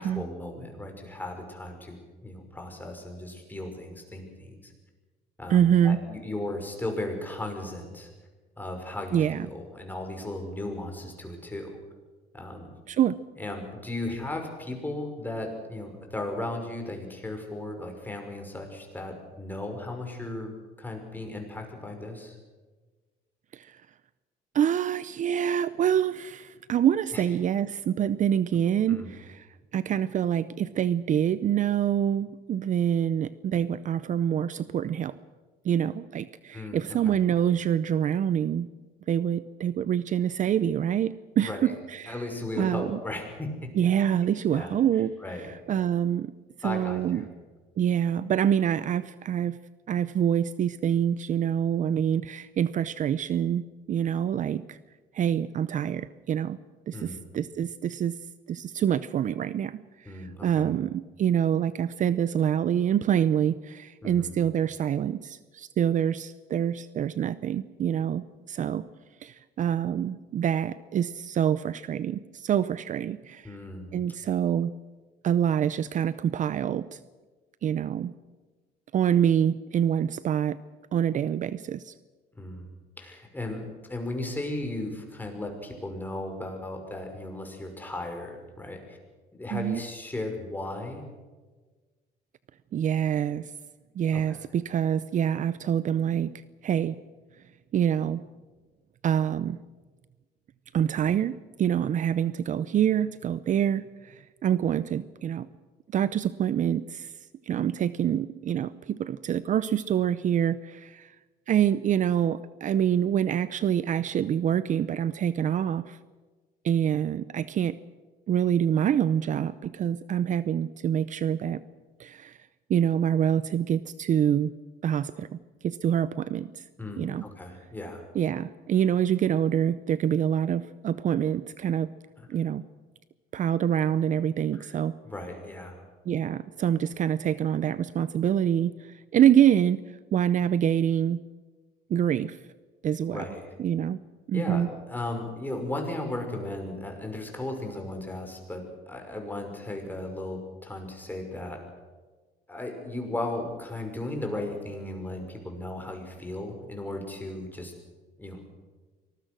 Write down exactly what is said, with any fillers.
full moment, right? To have the time to, you know, process and just feel things, think things. Um, that Mhm. y you're still very cognizant of how you Yeah. feel and all these little nuances to it too. Um, Sure. and do you have people that, you know, that are around you that you care for, like family and such, that know how much you're kind of being impacted by this? Uh, yeah, well, I wanna say yes, but then again, Mm. I kinda feel like if they did know, then they would offer more support and help, you know, like, if Mm, okay. someone knows you're drowning, they would they would reach in to save you, right? Right. At least we would hope, Um, right? yeah, at least you would Yeah, hope. right. Um, I got so, you. yeah, but I mean, I I've I've I've voiced these things, you know, I mean, in frustration, you know, like, "Hey, I'm tired," you know, "This is Mm. this is this is this is too much for me right now." Mm, okay. Um, you know, like, I've said this loudly and plainly, and Mhm. still there's silence. Still there's there's there's nothing, you know? So, um, that is so frustrating, so frustrating. Mm. And so a lot is just kinda compiled, you know, on me in one spot on a daily basis. Mm. And and when you say you've kind of let people know about that, you know, unless you're tired, right? Have you Mhm. shared why? Yes. Okay. Yes, because, yeah, I've told them, like, "Hey, you know, um, I'm tired, you know, I'm having to go here, to go there. I'm going to, you know, doctor's appointments, you know, I'm taking, you know, people to to the grocery store here." And, you know, I mean, when actually I should be working, but I'm taking off and I can't really do my own job because I'm having to make sure that, you know, my relative gets to the hospital, gets to her appointments, you Mm, know? okay. Yeah. Yeah. And, you know, as you get older, there can be a lot of appointments kind of, you know, piled around and everything. So, Right, yeah. yeah. So I'm just kind of taking on that responsibility. And again, while navigating grief as well, Right. you know? Yeah, Mhm. um, you know, one thing I would recommend, a and there's a couple of things I wanted to ask, but I I wanna take a little time to say that I you while kind of doing the right thing and letting people know how you feel in order to just, you know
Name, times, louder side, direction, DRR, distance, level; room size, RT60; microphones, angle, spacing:
voice 1, 0.0-4.7 5.4-8.1 8.6-11.7 12.3-12.7 13.4-20.5 20.8-22.4 27.1-27.2 28.8-29.1 36.5-37.2 41.4-41.7 42.1-43.7 44.3-44.7 45.2-45.5 46.6-47.3 56.9-57.2 60.1-60.7 64.0-64.3 73.4-73.9 82.4-82.7 83.0-89.0 89.4-91.1 94.1-94.4 126.8-128.0 132.2-132.3 134.5-134.7 135.0-135.8 143.1-143.5 144.3-151.6 152.5-157.7 158.2-158.4, left 1 dB, 10° left, 3 dB, 5.8 m, -36 dB
voice 2, 5.5-6.0 9.1-9.5 12.9-13.2 23.5-23.8 24.5-29.5 29.7-35.2 35.6-38.7 39.1-42.2 42.6-43.0 43.7-45.1 45.5-46.3 46.6-47.2 47.8-49.6 49.9-54.8 55.1-56.6 56.9-58.2 58.5-68.9 69.2-73.5 73.9-74.7 75.2-77.0 77.6-78.1 78.9-80.6 80.9-81.9 89.5-89.8 92.7-93.5 93.9-96.3 96.6-96.9 97.7-98.2 99.0-99.6 100.7-105.5 105.9-107.1 107.5-111.1 111.5-116.0 116.6-117.8 118.3-121.6 122.0-122.4 122.7-124.5 124.8-125.4 125.6-126.6 127.0-127.3 128.1-131.9 132.3-132.6 133.3-134.9 136.1-139.8 140.1-141.2 141.9-142.4 142.8-143.2 143.6-144.0 144.3-144.7, right 9 dB, 50° right, 16 dB, 0.7 m, -26 dB
25.0 x 20.0 x 6.3 m, 1.3 s
cardioid pair, 110°, 17 cm